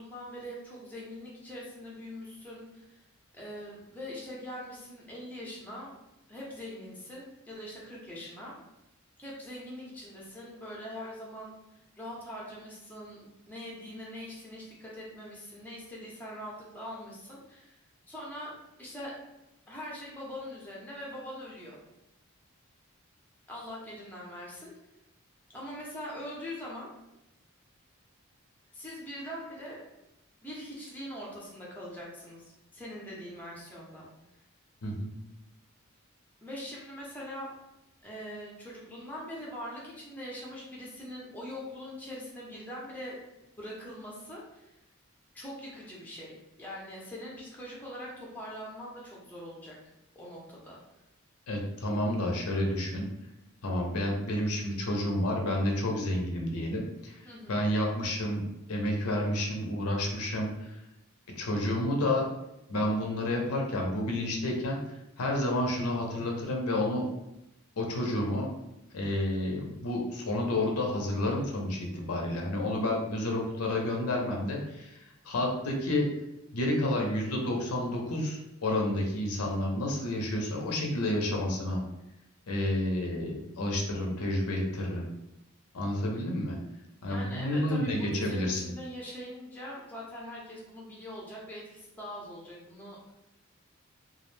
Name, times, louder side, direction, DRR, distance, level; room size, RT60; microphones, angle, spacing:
voice 1, 0.0-2.9 3.3-5.9 6.3-8.6 9.2-11.6 12.0-17.8 18.1-18.5 18.8-19.2 19.7-21.8 23.5-24.7 25.5-26.9 28.7-29.8 30.4-32.4 32.7-34.1 36.4-37.5 38.0-43.2 43.6-44.6 45.3-49.8 50.1-50.8 57.2-57.6 87.1-93.1, equal, 10° left, -5 dB, 0.5 m, -42 dB
voice 2, 34.8-35.1 51.5-53.1 53.6-57.1 57.5-58.4 58.7-60.5 61.4-62.3 62.7-64.8 65.2-67.0 67.8-68.5 68.9-74.9 75.2-76.1 76.5-81.8 82.5-85.1 85.7-86.6 87.0-88.7, left 1 dB, 90° left, 0 dB, 0.6 m, -30 dB
2.4 x 2.0 x 3.1 m, 0.89 s
head